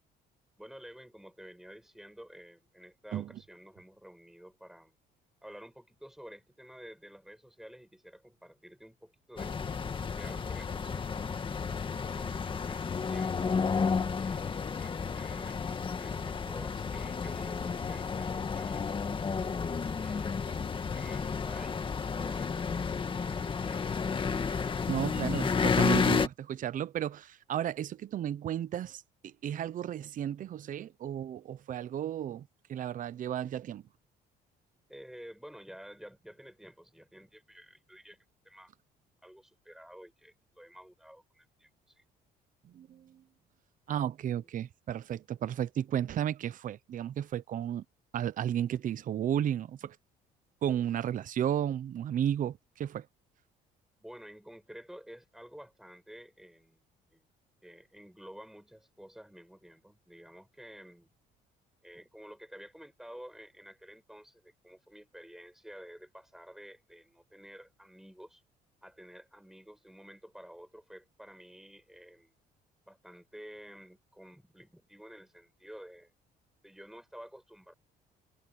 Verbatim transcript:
Bueno, Lewin, como te venía diciendo, eh, en esta ocasión nos hemos reunido para hablar un poquito sobre este tema de, de las redes sociales y quisiera compartirte un poquito de ideas con estas en estos tiempos de, de información que uno encuentra totalmente respecto a estos temas. Hay muchas redes sociales No, claro, me basta, me basta escucharlo, pero ahora, ¿eso que tú me cuentas e- es algo reciente, José, o, o fue algo que la verdad lleva ya tiempo? Eh, bueno, ya, ya, ya tiene tiempo, sí, ya tiene tiempo. Yo, yo diría que es un tema algo superado y que lo he madurado con el tiempo, sí. Ah, ok, ok, perfecto, perfecto. Y cuéntame qué fue, digamos que fue con al- alguien que te hizo bullying, o fue con una relación, un amigo, ¿qué fue? Bueno, en concreto es algo bastante eh, eh, que engloba muchas cosas al mismo tiempo. Digamos que, mm, eh, como lo que te había comentado en, en aquel entonces, de cómo fue mi experiencia de, de pasar de, de no tener amigos a tener amigos de un momento para otro, fue para mí eh, bastante mm, conflictivo en el sentido de, de yo no estaba acostumbrado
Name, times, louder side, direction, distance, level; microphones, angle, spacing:
voice 1, 0.6-5.0 5.4-9.6 10.1-11.1 12.0-13.3 14.2-19.0 20.0-23.9 34.9-38.7 39.2-42.0 44.6-44.7 54.0-56.8 57.1-57.2 57.6-61.1 61.8-68.4 68.8-72.3 72.9-76.1 76.6-77.7, equal, ahead, 7.5 m, -51 dB
sound 1, 9.4-26.3, left 5 dB, 30° left, 1.9 m, -31 dB
voice 2, 24.9-33.8 42.6-43.2 43.9-47.8 48.1-50.0 50.6-53.1, right 10 dB, 50° right, 1.0 m, -33 dB
cardioid pair, 110°, 17 cm